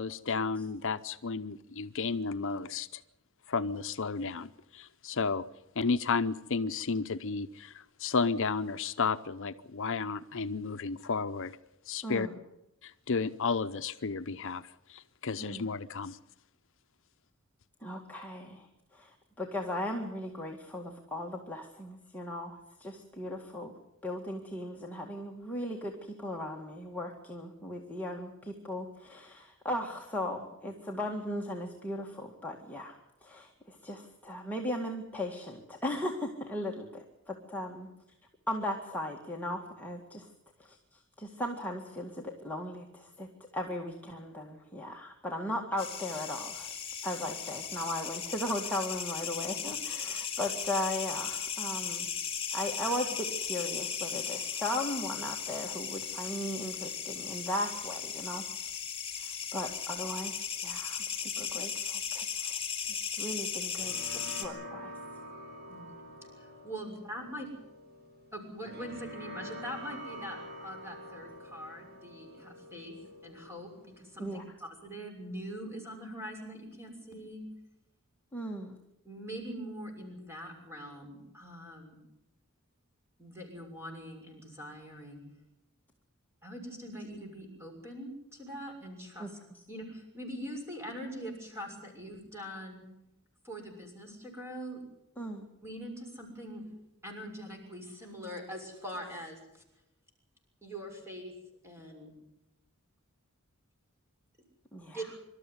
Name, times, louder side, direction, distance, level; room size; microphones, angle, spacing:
voice 1, 0.0-2.9 3.5-5.4 5.8-11.5 11.9-12.3 12.8-14.6 14.9-16.2, left 4 dB, 65° left, 0.8 m, -32 dB
voice 2, 12.0-12.3 15.4-15.7 17.8-18.7 18.9-23.7 24.0-33.0 33.2-37.9 38.5-40.3 40.6-43.3 43.5-46.8 47.0-52.1 52.5-58.5 59.2-62.6 63.0-64.1 64.4-65.0 74.2-74.4 78.3-78.8 89.2-89.3 95.2-95.4 104.7-105.0, left 1 dB, 10° left, 2.0 m, -37 dB
sound 1, 45.8-64.5, left 7 dB, 25° left, 3.4 m, -37 dB
sound 2, 63.4-74.4, equal, 50° right, 6.0 m, -47 dB
voice 3, 65.7-66.0 66.4-67.5 68.3-72.9 73.2-77.4 79.0-82.0 83.2-85.2 86.4-89.4 89.7-92.8 93.4-94.8 95.6-96.6 97.0-99.6 100.6-101.3 101.6-102.1 104.9-105.0, equal, 10° right, 6.4 m, -43 dB
26.0 x 13.0 x 9.7 m
head